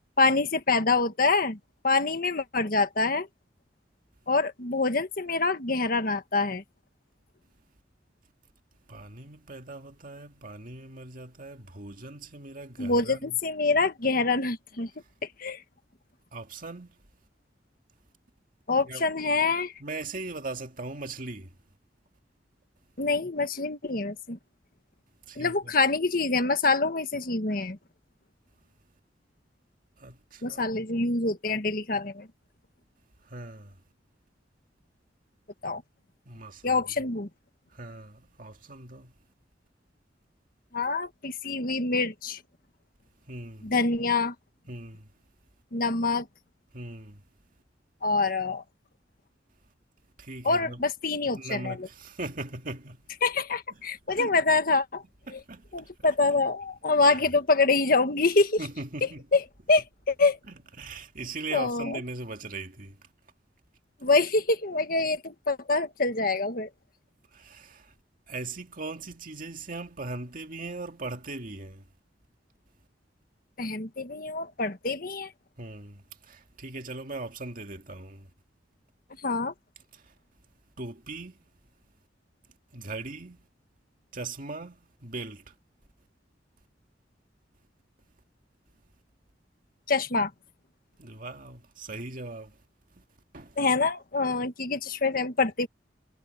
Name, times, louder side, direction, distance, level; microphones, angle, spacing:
voice 1, 0.2-1.6 1.8-3.3 4.3-6.6 12.8-14.9 15.4-15.6 18.7-19.7 23.0-24.4 25.4-27.8 30.4-32.3 35.6-35.8 36.6-37.3 40.7-42.4 43.6-44.3 45.7-46.3 48.0-48.6 50.4-51.9 53.2-55.0 55.3-55.4 55.7-58.6 59.3-59.4 59.7-60.4 61.5-62.0 64.0-66.7 73.6-75.3 79.2-79.5 89.9-90.3 93.6-95.7, left 3 dB, 50° left, 1.6 m, -25 dB
voice 2, 8.9-13.4 16.3-17.0 18.8-19.1 19.8-21.5 25.3-25.7 30.0-30.8 33.2-33.8 36.3-37.1 37.7-39.1 43.3-43.7 44.7-45.1 46.7-47.2 50.2-50.8 51.3-53.0 54.2-54.4 55.3-55.9 56.3-56.4 57.0-57.2 58.6-59.3 60.5-63.0 67.3-67.9 68.3-71.9 75.6-78.3 79.9-80.1 80.8-81.4 82.7-83.5 84.1-85.5 91.0-92.6 92.9-93.0 93.3-93.6, right 3 dB, 50° right, 2.1 m, -40 dB
head